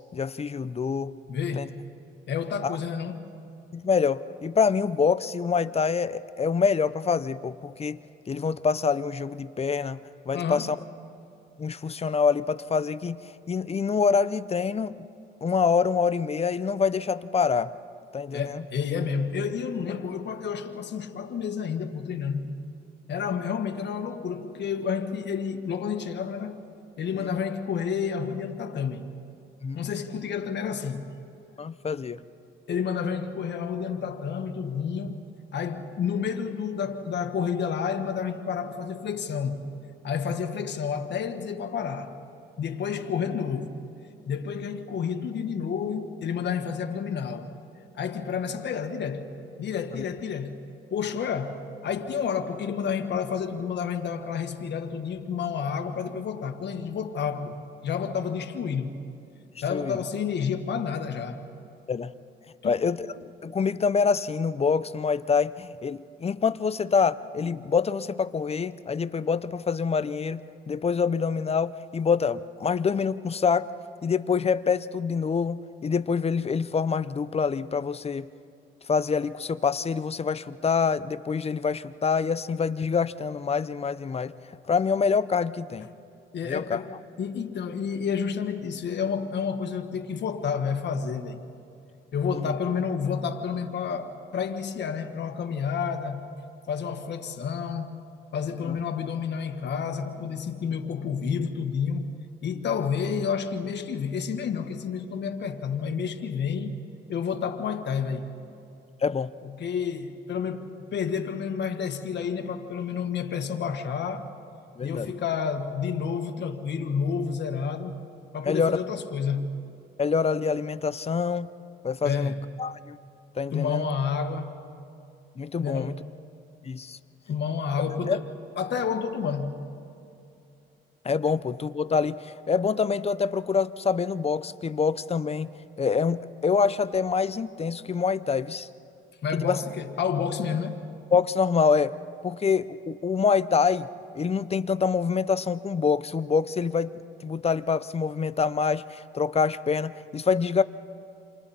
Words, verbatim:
já fiz judô, Vê, tento é outra coisa, né, não? muito melhor. E pra mim o boxe e o Muay Thai é, é o melhor pra fazer, pô, porque eles vão te passar ali um jogo de perna, vai te passar Aham. uns funcional ali pra tu fazer que e, e no horário de treino, uma hora, uma hora e meia, ele não vai deixar tu parar. Tá entendendo? É, é, é mesmo. Eu, eu não lembro, eu, eu acho que eu passei uns quatro meses ainda por treinando. Era, realmente era uma loucura, porque a gente, ele, logo quando a gente chegava, né, ele mandava a gente correr a rua de tatame. Não sei se contigo era, também era assim. Ah, fazia. Ele mandava a gente correr a rua de tatame, tudinho. Aí no meio do, da, da corrida lá, ele mandava a gente parar para fazer flexão. Aí fazia flexão, até ele dizer para parar. Depois correr de novo. Depois que a gente corria tudo de novo, ele mandava a gente fazer abdominal. Aí tipo, era nessa pegada, direto. Direto, direto, direto. Poxa, olha. Aí tem uma hora, porque ele mandava a gente parar de fazer tudo, mandava a gente dar aquela respirada tudinho, tomar uma água para depois voltar. Quando a gente voltava, já voltava destruído. Já voltava sem energia para nada já. Era. Eu, eu- comigo também era assim, no boxe, no Muay Thai. Ele, enquanto você tá, ele bota você pra correr, aí depois bota pra fazer o marinheiro, depois o abdominal e bota mais dois minutos no saco e depois repete tudo de novo e depois ele, ele forma as duplas ali pra você fazer ali com o seu parceiro e você vai chutar, depois ele vai chutar e assim vai desgastando mais e mais e mais. Pra mim é o melhor cardio que tem. É, Melhor é- cardio. e- então, e, e é justamente isso. É uma, é uma coisa que eu tenho que votar, vai fazer, velho. Eu voltar pelo menos, voltar pelo menos para iniciar, né? Para uma caminhada, fazer uma flexão, fazer pelo menos um abdominal em casa, para poder sentir meu corpo vivo, tudinho. E talvez, eu acho que mês que vem, esse mês não, que esse mês eu tô meio apertado, mas mês que vem eu vou estar com Muay Thai, velho. É bom. Porque pelo menos perder pelo menos mais dez quilos aí, né? Para pelo menos minha pressão baixar e eu Verdade. ficar de novo tranquilo, novo, zerado, para poder fazer Melhora, outras coisas. melhora ali a alimentação, vai fazendo É, cardio, tá tomar entendendo? uma água, Muito né? bom, muito Não? isso. Tomar uma água. que eu tô- Até agora eu tô tomando. É bom, pô, tu botar ali. É bom também tu até procurar saber no boxe, porque boxe também é, é um, eu acho até mais intenso que Muay Thai, viu? Porque, Mas tipo boxe, assim, que- ah, o boxe mesmo, né? boxe normal é, porque o, o Muay Thai, ele não tem tanta movimentação com o boxe. O boxe ele vai te botar ali pra se movimentar mais, trocar as pernas. Isso vai desgastar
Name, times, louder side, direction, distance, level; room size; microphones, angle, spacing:
voice 1, 0.1-1.1 1.6-1.7 2.6-2.8 3.7-8.0 8.3-10.0 10.3-10.8 11.6-13.2 13.5-15.1 15.4-17.7 18.1-18.6 29.6-29.8 31.6-32.2 49.9-50.0 59.7-60.0 61.9-62.1 62.6-63.1 63.4-73.7 74.0-78.3 78.9-84.3 84.7-85.9 86.4-86.8 98.7-98.8 109.0-109.3 114.8-115.1 118.5-118.8 120.0-121.5 121.8-122.3 122.6-123.0 123.4-123.9 125.4-125.9 126.6-127.0 128.1-128.2 131.0-135.5 135.8-138.7 139.3-139.6 141.1-141.9 142.2-143.9 144.1-146.9 147.2-150.6, left 5 dB, 30° left, 0.6 m, -26 dB
voice 2, 1.3-1.7 2.3-3.3 10.3-10.7 18.3-22.5 23.1-26.6 27.0-29.1 29.7-31.1 32.7-35.2 35.5-39.6 40.0-42.1 42.6-43.8 44.3-47.5 47.9-49.3 49.6-50.6 50.9-57.6 57.8-59.0 59.6-61.4 62.6-62.8 86.3-86.9 87.2-91.4 92.1-96.2 96.7-98.0 98.3-102.1 102.4-106.8 107.1-108.3 109.4-114.3 114.8-117.9 118.3-119.5 122.0-122.4 123.5-124.6 125.6-126.0 127.3-128.2 128.6-129.6 139.2-140.8, left 6 dB, 60° left, 1.7 m, -30 dB
28.5 x 27.0 x 4.3 m
cardioid pair, 90°, 20 cm